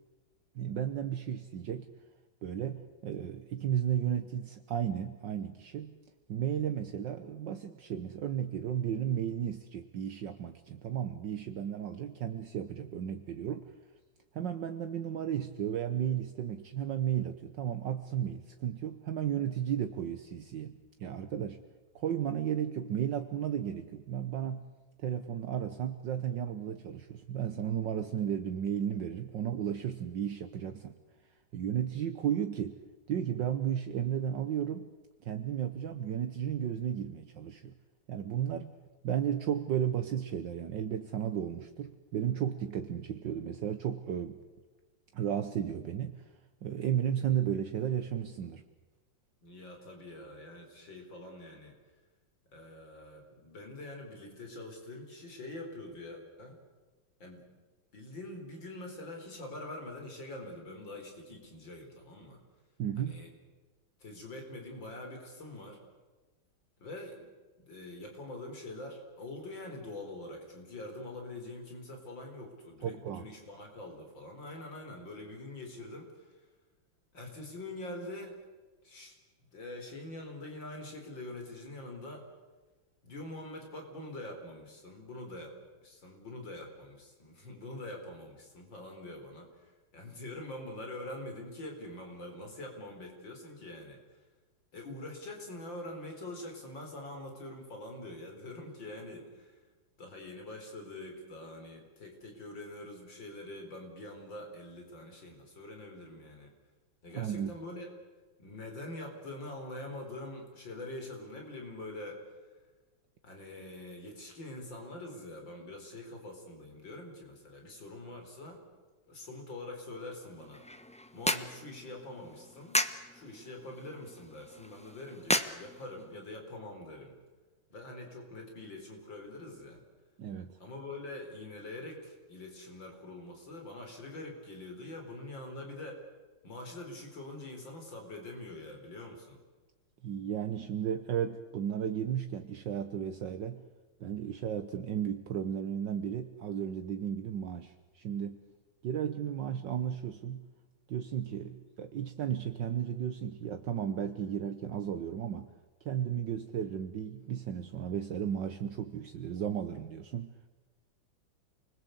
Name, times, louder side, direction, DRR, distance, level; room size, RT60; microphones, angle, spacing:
voice 1, 0.5-1.9 2.4-6.0 6.3-13.6 14.3-21.6 21.9-24.7 25.0-30.9 31.5-32.8 33.1-34.9 35.2-37.7 38.1-38.7 39.0-44.4 45.1-46.3 46.6-48.6 62.8-63.2 72.8-73.3 107.1-107.5 130.2-130.6 140.0-143.6 144.0-148.4 148.8-150.4 150.9-155.5 155.8-160.3, right 9 dB, 65° right, 8 dB, 1.6 m, -34 dB
voice 2, 49.4-51.8 52.5-56.6 57.2-57.4 57.9-62.4 63.0-63.3 64.0-65.8 66.8-67.3 67.6-76.4 77.1-78.4 78.8-79.1 79.5-82.2 83.0-85.6 85.8-94.0 94.7-99.6 100.0-106.5 107.0-107.9 108.4-112.2 113.2-118.6 119.1-120.6 121.1-122.8 123.1-127.2 127.7-129.8 130.6-136.0 136.4-139.4, left 1 dB, 65° left, 3 dB, 5.4 m, -44 dB
sound 1, 120.4-126.3, left 1 dB, 10° left, 0.4 m, -36 dB
28.5 x 21.0 x 8.1 m, 1.3 s
omnidirectional pair, 2.2 m